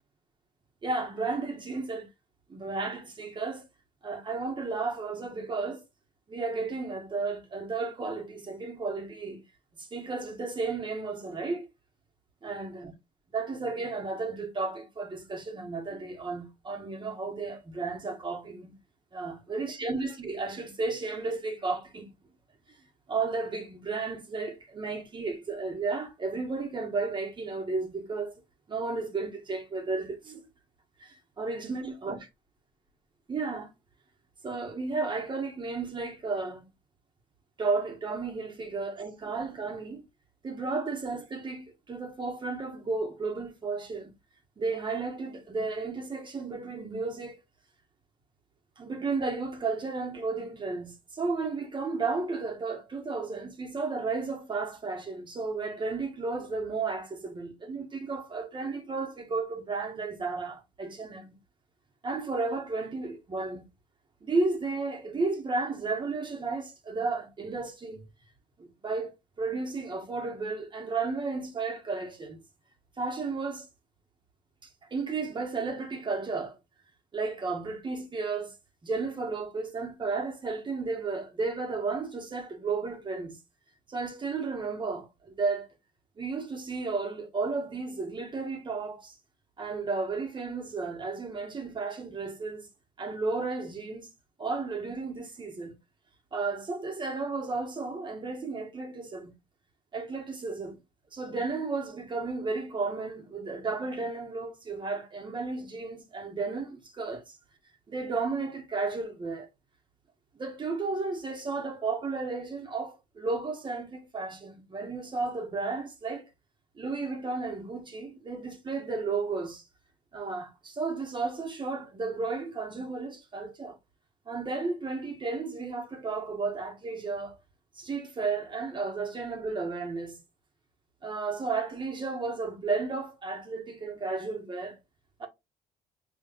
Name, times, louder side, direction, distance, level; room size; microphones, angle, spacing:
voice 1, 0.8-2.1 2.5-3.6 4.0-5.8 6.3-9.4 9.8-11.6 12.4-12.9 13.3-18.7 19.1-22.1 23.1-28.3 28.7-30.4 31.0-32.2 33.3-33.7 34.4-36.7 37.6-40.0 40.4-44.1 44.6-47.4 48.8-61.3 62.0-63.6 64.2-68.0 68.6-72.4 73.0-73.7 74.6-76.6 77.1-78.5 78.8-83.4 83.9-85.7 86.2-89.2 89.6-92.7 93.0-94.1 94.4-95.8 96.3-99.3 99.9-100.8 101.1-107.4 107.9-109.5 110.3-116.3 116.8-119.6 120.1-123.8 124.3-127.4 127.8-130.2 131.0-134.8 135.2-135.3, right 4 dB, 30° right, 1.3 m, -33 dB
5.4 x 3.1 x 2.5 m
cardioid pair, 110°, 17 cm